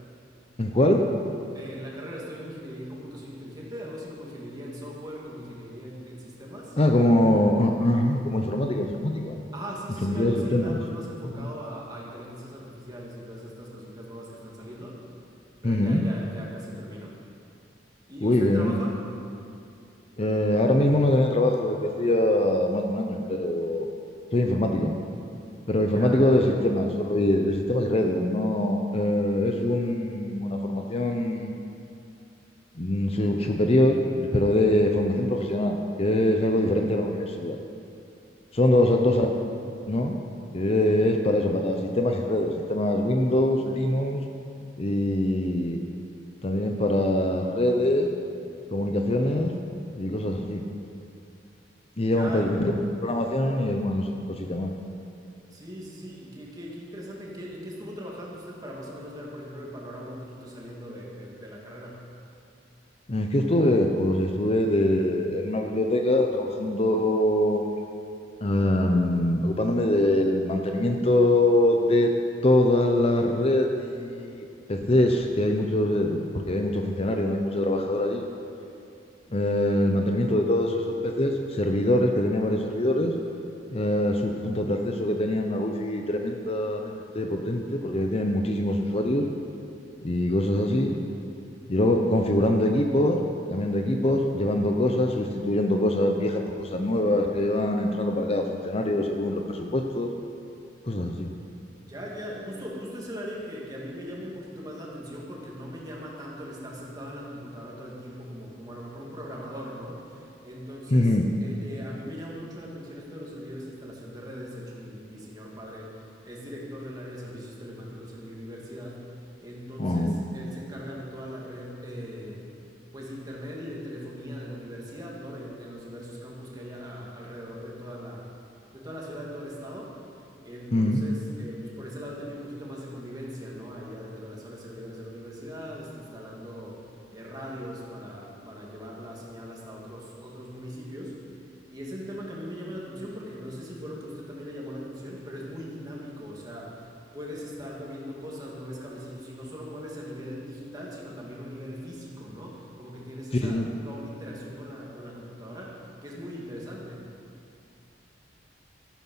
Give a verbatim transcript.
¿En cuál? Eh, en la carrera estoy en ingeniería en computación inteligente, algo así como ingeniería en software, como ingeniería en, en sistemas. Ah, como, ah, como informática, informática. Ajá, sí, sí, sí, Ingeniería de algo así, algo sistemas. más enfocado a, a inteligencias artificiales y todas estas cositas nuevas que están saliendo, pero ya, Ujú. ya, ya casi termino. ¿Y Muy usted trabaja? bien. Eh, ahora mismo no tenía trabajo porque hacía más de un año, pero soy informático. Pero informático de sistemas, solo y- de sistemas y redes, no, eh, es un- una formación mm, su- superior, pero de formación profesional, que es algo diferente a la universidad. Son dos, dos años, ¿no? Que es para eso, para sistemas y redes, sistemas Windows, Linux y también para redes, comunicaciones y cosas así. Y lleva un, pe- Ya, un poco de programación y alguna cosa- cosita más. sí, sí, sí, qué, qué, qué interesante. ¿En qué, en qué estuvo trabajando usted para más o menos ver, por ejemplo, el panorama un poquito saliendo de, de, de la carrera? ¿En qué estuve? Pues estuve de- en una biblioteca trabajando, am, ocupándome del mantenimiento de toda la red y P Cs, que hay muchos, eh, porque hay muchos funcionarios, hay muchos trabajadores allí. Eh, el mantenimiento de todos esos P Cs, servidores, que tenían varios servidores, eh, sus puntos de acceso que tenían una wifi tremendamente potente, porque tienen muchísimos usuarios y cosas así. Y luego configurando equipos, cambiando equipos, llevando cosas, sustituyendo cosas viejas por cosas nuevas que van entrando para cada funcionario según los presupuestos, cosas así. Ya, ya, justo, justo es el área que, que a mí me llama un poquito más la atención porque no me llama tanto el estar sentado en la computadora todo el tiempo como, como a lo mejor un programador, ¿no? Entonces, Ujú. eh, eh, a mí me llama mucho la atención esto de los servidores e instalación de redes. De hecho, mi, mi señor padre es director del área de servicios telemáticos en mi universidad. Entonces, Oh, él se encarga de toda la red, eh, pues, de internet y de telefonía de la universidad, ¿no? En, en los diversos campus que hay a- alrededor de toda la, de toda la ciudad, de todo el estado. ujú. Entonces, eh, pues por ese lado he tenido un poquito más de convivencia, ¿no? Ahí adentro de la sala de servidores de la universidad, este, instalando eh, radios para, para llevar la señal hasta otros, otros municipios. Y es el tema que a mí me llama la atención porque no sé si fue lo que a usted también le llamó la atención, pero es muy dinámico, o sea, puedes estar moviendo cosas, mueves cablecitos y no solo mueves a nivel digital, sino también a un nivel físico, ¿no? Como que tienes Sí, esa sí. doble interacción con la, con la computadora que es muy interesante.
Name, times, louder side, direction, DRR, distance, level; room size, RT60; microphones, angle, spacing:
voice 1, 0.6-1.0 6.8-9.4 10.0-10.8 11.4-11.5 15.6-16.0 18.2-18.8 20.2-23.9 24.3-24.9 25.7-31.5 32.7-37.6 38.5-39.3 39.9-40.2 40.5-44.2 44.8-45.8 46.4-48.1 48.7-49.6 50.0-50.6 52.0-52.7 53.0-54.7 63.1-67.7 68.4-72.1 72.4-78.2 79.3-83.1 83.7-89.3 90.0-90.9 91.7-93.2 93.5-100.1 100.9-101.3 110.9-111.2 119.8-120.1 130.7-131.0 153.3-153.7, left 1 dB, 35° left, 3 dB, 0.8 m, -23 dB
voice 2, 1.5-6.8 9.5-15.0 15.6-17.2 18.1-19.0 25.8-26.5 38.7-39.2 52.0-52.8 55.5-62.0 101.8-119.1 119.4-122.5 122.9-128.3 128.7-129.9 130.4-136.8 137.1-141.2 141.7-157.0, equal, 20° right, -3 dB, 2.6 m, -40 dB
13.5 x 12.0 x 5.6 m, 2.6 s
head